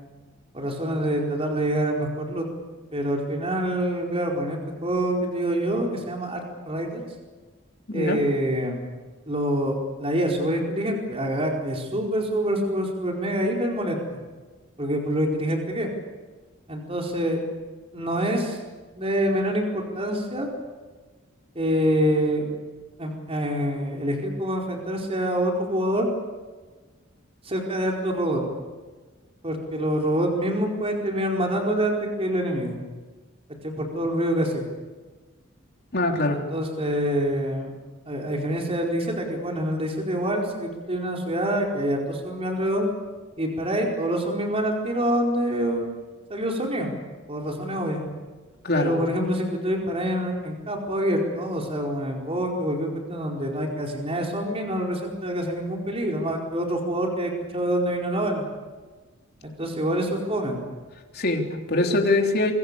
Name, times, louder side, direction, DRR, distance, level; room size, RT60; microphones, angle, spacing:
voice 1, 0.5-2.5 2.9-7.0 7.9-8.9 9.3-14.0 14.8-15.9 16.7-17.4 17.9-18.6 18.9-20.5 21.5-22.5 23.0-26.1 27.4-28.4 29.4-32.8 33.6-34.6 36.3-37.7 38.1-42.9 43.4-45.9 46.3-46.9 47.3-48.0 48.7-58.4 59.4-60.6, equal, 30° right, 0 dB, 4.6 m, -26 dB
voice 2, 7.9-8.2 35.9-36.4 48.6-49.0 61.1-62.5, left 2 dB, 50° left, 2 dB, 3.5 m, -23 dB
26.5 x 24.5 x 7.0 m, 1.3 s
head